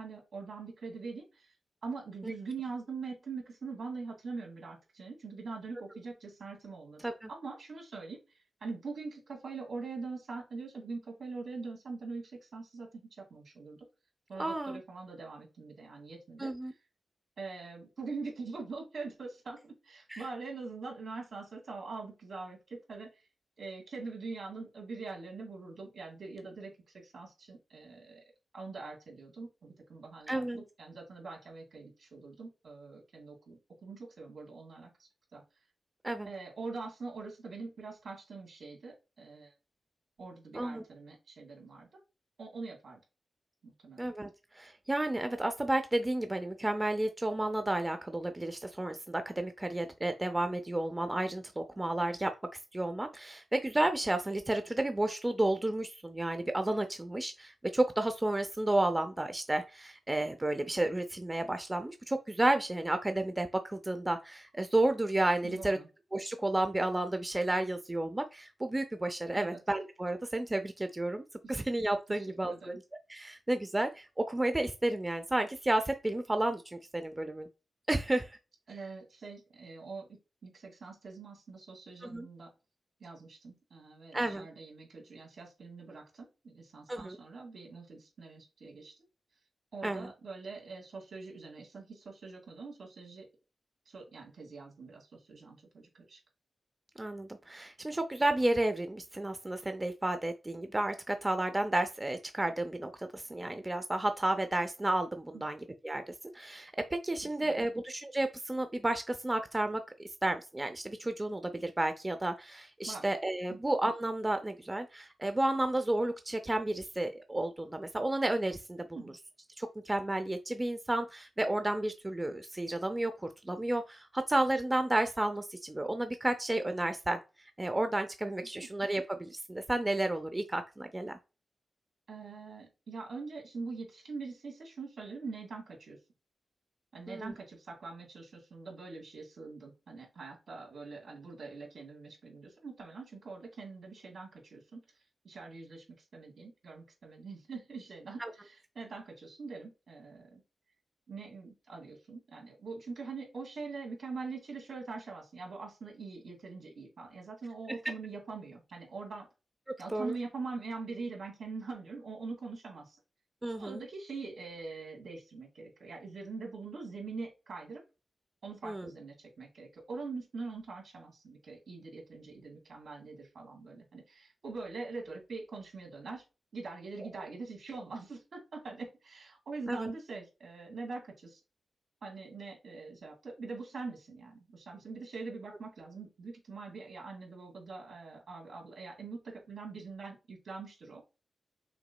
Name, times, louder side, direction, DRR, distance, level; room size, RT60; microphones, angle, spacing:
voice 1, 0.0-1.5 1.8-8.2 8.6-13.8 14.3-16.5 17.4-23.1 23.6-26.7 27.0-28.2 28.5-35.4 36.2-39.5 40.2-41.9 42.4-43.0 43.6-44.0 65.4-65.9 69.4-69.6 71.4-71.5 72.1-72.8 78.7-82.5 83.0-88.9 89.7-93.2 93.9-96.2 105.3-105.4 107.4-107.7 112.9-113.1 113.5-113.6 118.9-119.1 132.1-136.0 136.9-144.8 145.2-145.8 146.1-150.4 151.1-159.3 159.8-163.0 163.6-167.8 168.4-176.2 176.5-181.4 182.0-191.0, right 4 dB, 70° right, 1 dB, 2.3 m, -43 dB
voice 2, 14.4-14.8 16.4-16.7 20.1-20.2 30.3-30.6 36.0-36.3 40.5-40.8 44.0-44.3 44.6-52.3 52.7-65.8 66.1-72.8 73.1-77.5 77.9-78.4 82.0-82.3 84.1-84.5 86.9-87.2 89.8-90.1 97.0-109.8 110.2-118.9 119.6-127.2 127.6-131.1 137.1-137.3 148.2-148.3 159.9-160.2 163.4-163.8 168.6-168.9 179.7-179.9, right 1 dB, 20° right, 8 dB, 0.5 m, -32 dB
5.8 x 4.0 x 2.2 m, 0.29 s
wide cardioid pair, 125°, 0 cm